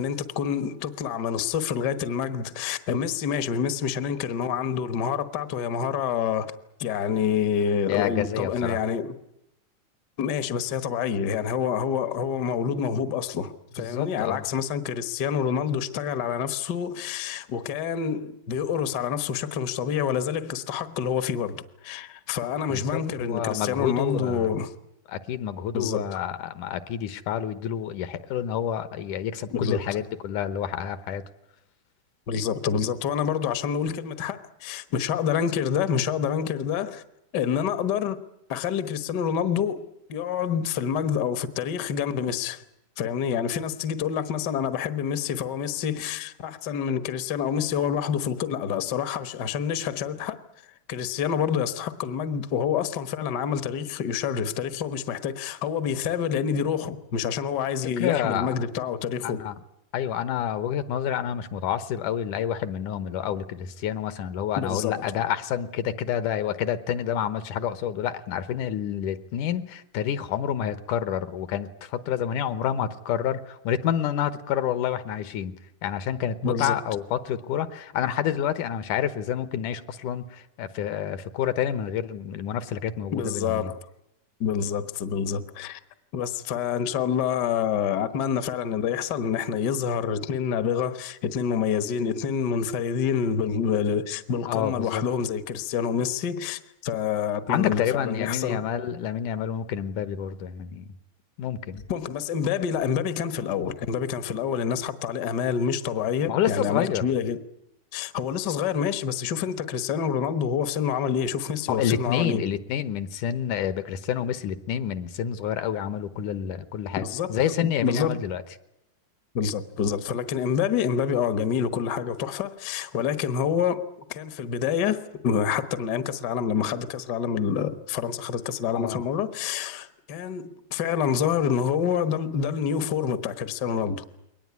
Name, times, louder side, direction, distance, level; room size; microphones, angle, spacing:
voice 1, 0.0-6.5 6.8-9.1 10.2-24.7 25.7-26.1 29.5-29.8 32.3-37.0 37.3-38.2 38.5-39.8 40.1-42.6 43.0-50.4 50.9-59.4 64.6-65.0 76.4-76.8 83.1-83.8 84.4-85.8 86.1-98.6 101.9-107.4 107.9-112.4 117.0-118.2 119.3-134.0, left 7 dB, 60° left, 1.1 m, -27 dB
voice 2, 7.9-8.8 13.8-14.4 22.7-24.5 25.1-31.2 58.0-58.5 59.2-59.6 59.9-75.5 75.8-83.7 94.5-95.0 97.5-100.9 101.4-101.8 106.3-107.0 111.7-118.4 128.7-129.0, left 9 dB, 80° left, 2.6 m, -28 dB
22.5 x 19.0 x 9.6 m
omnidirectional pair, 3.6 m